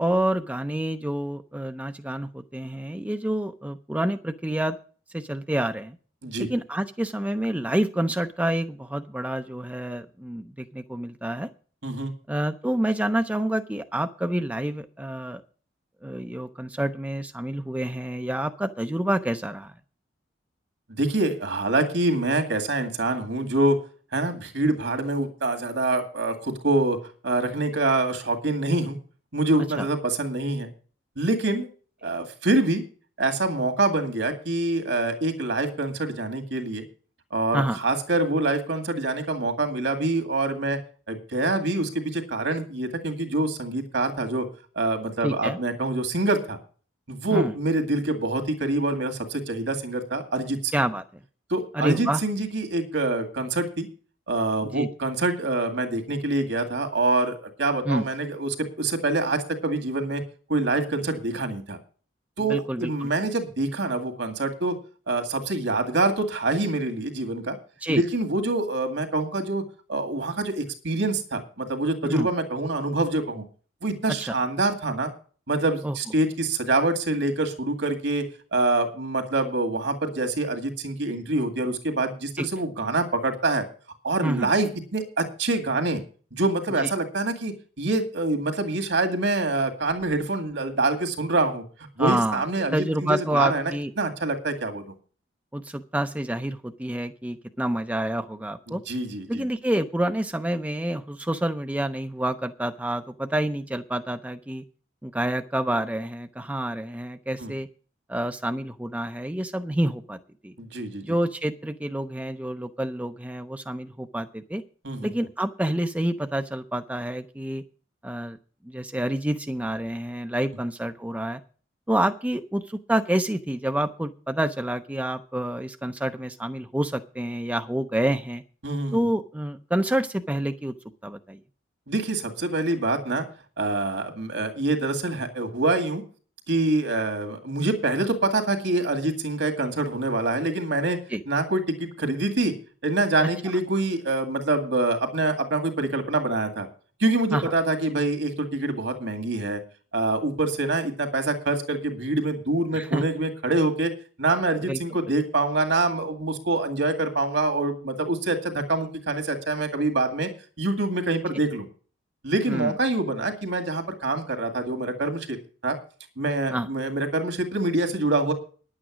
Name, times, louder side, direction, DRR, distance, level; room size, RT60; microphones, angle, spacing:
voice 1, 0.0-4.8 5.1-6.0 6.5-11.5 12.3-15.4 16.0-19.7 29.8-29.9 37.5-37.8 45.2-45.6 47.3-47.5 50.7-51.0 51.7-52.2 54.7-54.9 57.9-58.0 62.4-63.1 67.8-68.0 72.0-72.3 74.3-74.4 75.8-76.0 82.4-82.5 84.2-84.5 92.0-92.4 92.7-93.9 95.5-98.8 99.3-104.6 105.0-107.7 108.1-110.5 111.0-114.6 115.0-117.6 118.0-118.4 118.6-121.4 121.9-128.4 128.9-130.7 131.0-131.4 141.1-141.2 147.3-147.5 152.7-153.0 154.7-154.8 162.5-162.7 166.5-166.7, right 1 dB, 10° right, 7 dB, 0.5 m, -28 dB
voice 2, 11.8-12.1 21.0-23.8 24.1-27.0 27.2-29.0 29.3-30.7 31.2-31.7 32.0-32.8 33.2-36.8 37.3-40.8 41.1-44.5 44.8-46.6 47.1-50.7 51.5-53.9 54.3-60.2 60.5-61.8 62.4-64.8 65.1-67.6 67.9-69.6 69.9-73.4 73.8-75.1 75.5-83.6 84.0-86.0 86.3-91.6 92.0-93.6 94.0-94.9 98.9-99.5 107.4-107.5 110.6-111.0 114.8-115.1 128.6-129.1 131.9-133.3 133.6-136.0 136.5-141.0 141.3-142.5 142.8-146.7 147.0-149.6 149.9-153.9 154.2-160.3 160.6-161.7 162.2-165.4 165.6-165.8 166.2-168.3, right 2 dB, 70° right, 7 dB, 2.1 m, -25 dB
10.5 x 8.8 x 6.1 m, 0.40 s
head